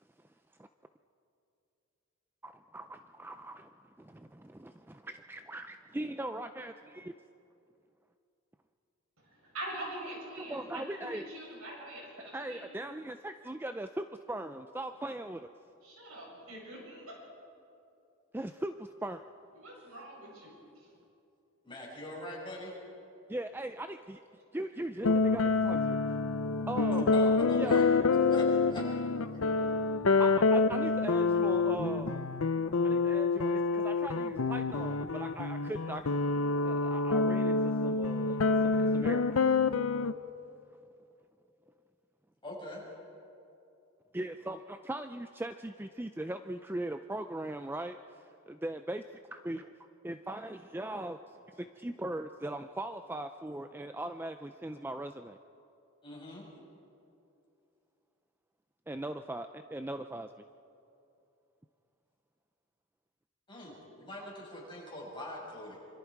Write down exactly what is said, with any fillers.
You ain't no rock ass niggas. I know he had twins. Come on, now, we, hey, children, hey, down here in Texas, we got that super sperm. Stop playing with us. Shut up, nigga. That super sperm. What's wrong with you? Mac, you alright, buddy? Yeah, hey, I think you, you just the nigga I need to talk to. Oh, yeah. I, I, I need to add you on, uh, I need to add you on this, because I tried to use Python, but I, I, I couldn't, I, I, I ran into some, uh, some, some errors. Okay. Yeah, so I'm trying to use ChatGPT to help me create a program, right, that basically, it finds jobs using keywords that I'm qualified for and it automatically sends my resume. Mm-hmm. And notify and notifies me. Mm. You might look into a thing called vibe coding.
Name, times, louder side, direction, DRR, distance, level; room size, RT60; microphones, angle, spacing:
voice 1, 2.4-3.7 4.0-7.1 10.4-11.3 12.3-15.5 18.3-19.2 23.3-26.0 26.7-27.2 27.6-27.9 30.2-32.2 32.8-36.0 36.6-38.4 38.6-39.6 44.1-49.7 50.0-55.4 58.9-60.3, right 1 dB, 10° right, 8 dB, 0.4 m, -40 dB
voice 2, 9.3-12.7 15.8-17.2 19.6-20.5, right 1 dB, 90° right, -3 dB, 7.5 m, -44 dB
voice 3, 21.6-22.7 26.9-29.4 42.4-42.8 56.0-56.5 63.5-65.8, left 1 dB, 25° left, -3 dB, 5.7 m, -43 dB
sound 1, 25.0-40.1, left 4 dB, 75° left, 0.7 m, -27 dB
26.0 x 25.5 x 4.7 m, 2.7 s
head